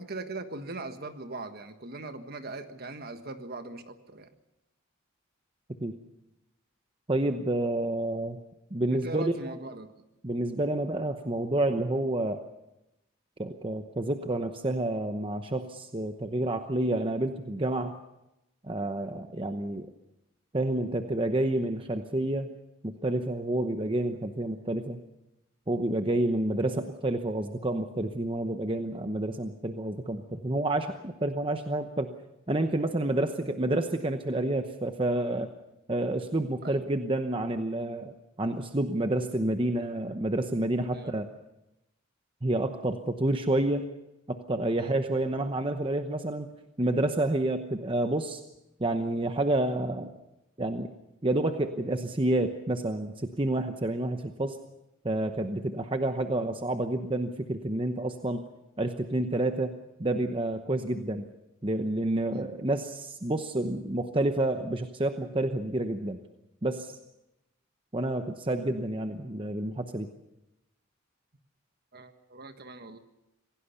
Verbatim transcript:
كده كده كلنا اسباب لبعض، يعني كلنا ربنا جعل- جعلنا اسباب لبعض مش اكتر يعني. اكيد. طيب آه، انت ايه بالنسبه رايك في لي، الموضوع ده؟ بالنسبه لي انا بقى في موضوع اللي هو ك- ك- كذكرى نفسها مع شخص تغيير عقليه انا قابلته في الجامعه. آه، يعني فاهم، انت بتبقى جاي من خلفيه مختلفه وهو بيبقى جاي من خلفيه مختلفه. هو بيبقى جاي من مدرسة مختلفة وأصدقاء مختلفين، وأنا ببقى جاي من مدرسة مختلفة وأصدقاء مختلفين. هو عايش حياة مختلفة وأنا عايش حياة مختلفة. أنا يمكن مثلا مدرستي مدرستي كانت في الأرياف، فأسلوب مختلف ايوه. جدا عن ال... عن أسلوب مدرسة المدينة. مدرسة المدينة ايوه. حتى هي أكتر تطوير شوية، أكتر أريحية شوية. إنما إحنا عندنا في الأرياف مثلا المدرسة هي بتبقى بص يعني حاجة، يعني يا دوبك الاساسيات مثلا ستين واحد سبعين واحد في الفصل. فكانت بتبقى حاجه حاجه صعبه جدا. فكره ان انت اصلا عرفت اتنين تلاته ده بيبقى كويس جدا، ل- لان ناس بص مختلفه بشخصيات مختلفه كبيره جدا. بس وانا كنت سعيد جدا يعني بال- بالمحادثه دي. آه، وانا كمان والله.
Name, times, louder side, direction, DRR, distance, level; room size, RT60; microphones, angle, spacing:
voice 1, 0.0-4.3 8.9-9.9 36.6-36.8 40.9-41.1 44.8-44.9 62.3-62.5 71.9-73.0, right 2 dB, 50° right, 8 dB, 1.5 m, -40 dB
voice 2, 7.1-8.4 8.7-9.6 10.2-12.4 13.4-18.0 18.6-19.9 20.5-22.5 22.8-25.0 25.7-32.1 32.5-35.5 35.9-41.3 42.4-43.9 44.3-46.5 46.8-48.4 48.8-50.1 50.6-50.9 51.2-54.6 55.0-58.4 58.8-59.7 60.0-61.2 61.6-66.2 66.6-67.0 67.9-70.1, right 1 dB, 25° right, 7 dB, 0.9 m, -29 dB
26.0 x 17.5 x 7.0 m, 0.91 s
head